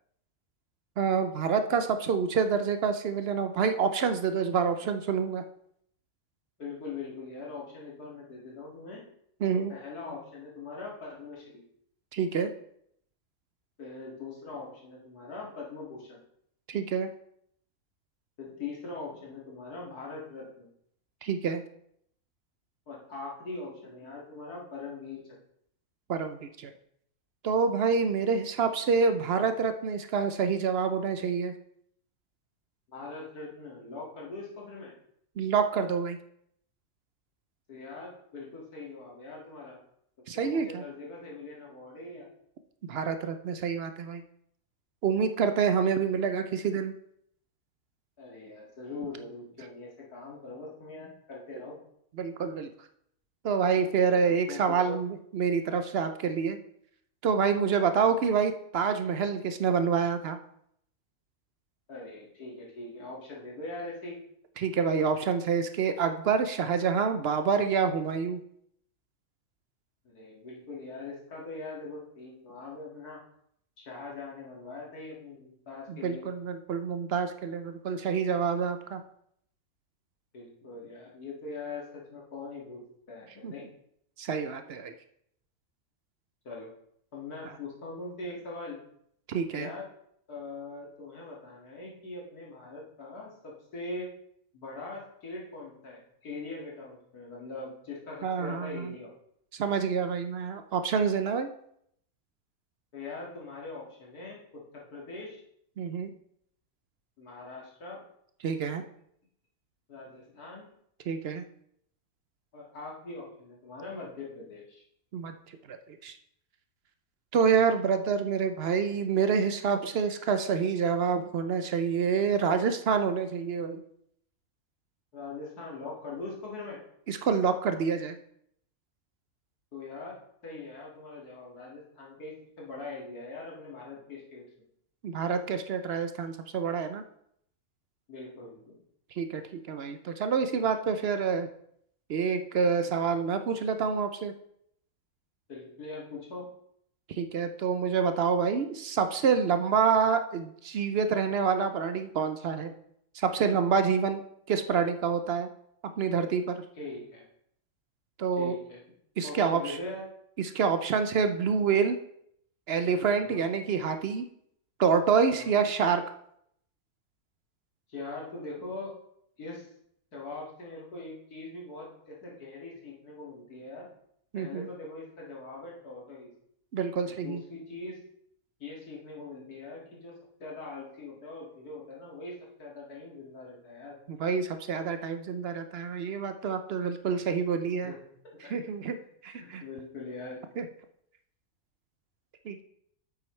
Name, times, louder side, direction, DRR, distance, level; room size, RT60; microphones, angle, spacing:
voice 1, 1.0-5.4 9.4-9.7 12.1-12.5 16.7-17.1 21.2-21.6 26.1-26.7 27.4-31.5 35.4-36.2 40.3-40.8 42.9-44.2 45.0-46.9 52.2-52.7 53.4-56.6 57.2-60.4 64.6-68.4 75.9-79.0 83.4-83.5 84.2-84.9 89.3-89.7 98.2-98.9 99.5-101.5 105.8-106.1 108.4-108.8 111.1-111.4 115.1-115.3 115.7-115.8 116.0-116.2 117.3-123.8 127.1-128.2 135.0-137.0 139.2-141.5 142.1-144.3 147.1-152.7 153.1-154.2 154.5-155.5 156.0-156.6 158.2-158.5 159.2-159.8 160.4-162.0 162.7-164.2 164.8-166.0 174.3-174.7 176.7-177.4 184.1-187.9 188.5-189.0 189.2-189.6 190.6-190.7 192.4-192.6, right 6 dB, 60° right, 8 dB, 0.6 m, -27 dB
voice 2, 6.6-9.0 9.7-11.6 13.8-16.2 18.4-20.7 22.9-25.2 32.9-34.9 37.7-39.8 40.3-42.3 45.4-45.5 48.2-51.8 54.1-55.0 61.9-64.2 70.0-73.2 73.8-76.2 80.3-83.7 86.4-86.7 87.1-88.8 89.5-89.9 90.3-94.1 94.5-99.1 102.9-105.4 107.2-108.0 109.9-110.7 112.5-114.8 125.1-126.8 129.7-134.4 138.1-138.8 145.5-146.5 156.8-157.2 158.4-158.8 159.2-160.0 163.2-163.5 165.3-165.7 167.9-168.9 169.4-169.7 170.1-173.9 174.4-176.3 177.1-178.0 178.6-184.0 187.8-188.5 189.3-190.4, left 3 dB, 80° left, -3 dB, 2.7 m, -42 dB
8.6 x 7.7 x 3.2 m, 0.71 s
omnidirectional pair, 1.6 m